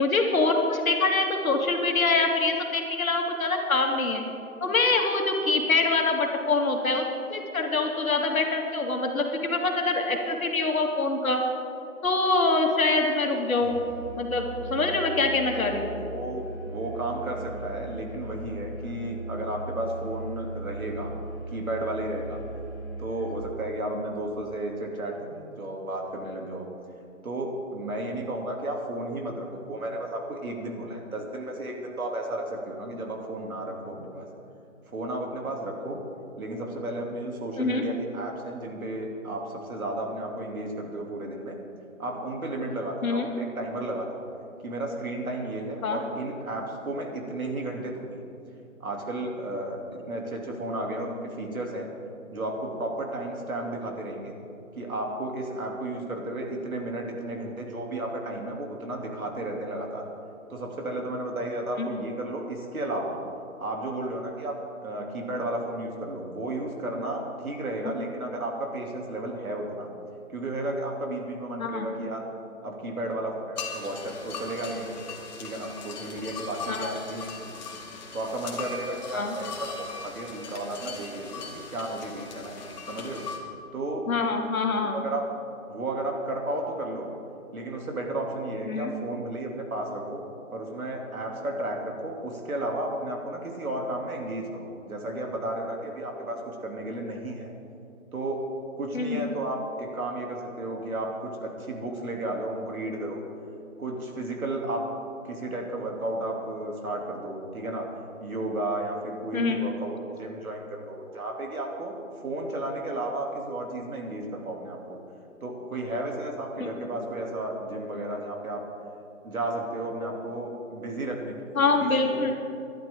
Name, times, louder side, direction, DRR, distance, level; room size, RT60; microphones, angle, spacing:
voice 1, 0.0-4.2 4.6-11.4 12.0-13.8 14.2-15.9 37.6-37.8 43.0-43.3 45.8-46.0 61.8-61.9 67.8-67.9 71.6-71.9 76.7-76.9 79.1-79.4 84.1-85.0 88.7-88.9 98.9-99.2 109.3-109.6 116.6-116.7 121.5-122.3, left 3 dB, 75° left, 2 dB, 2.2 m, -25 dB
Musical instrument, 13.6-23.5, right 2 dB, 10° left, 2.1 m, -38 dB
voice 2, 15.7-21.1 21.5-22.4 23.0-26.7 27.2-34.3 34.9-36.0 36.4-41.6 42.0-44.2 44.6-48.2 48.8-51.9 52.3-54.3 54.8-60.1 60.5-63.2 63.6-69.9 70.3-72.2 72.6-77.7 78.1-83.2 83.7-84.1 84.7-85.2 85.7-87.1 87.5-90.3 90.5-97.5 98.1-98.5 98.8-103.2 103.8-104.8 105.2-107.9 108.2-112.0 112.2-115.0 115.4-118.6 119.2-122.3, right 1 dB, 80° right, 1 dB, 3.0 m, -33 dB
sound 1, 73.6-83.4, left 4 dB, 30° left, 1.8 m, -39 dB
21.5 x 11.5 x 3.7 m, 2.7 s
hypercardioid pair, 155°, 42 cm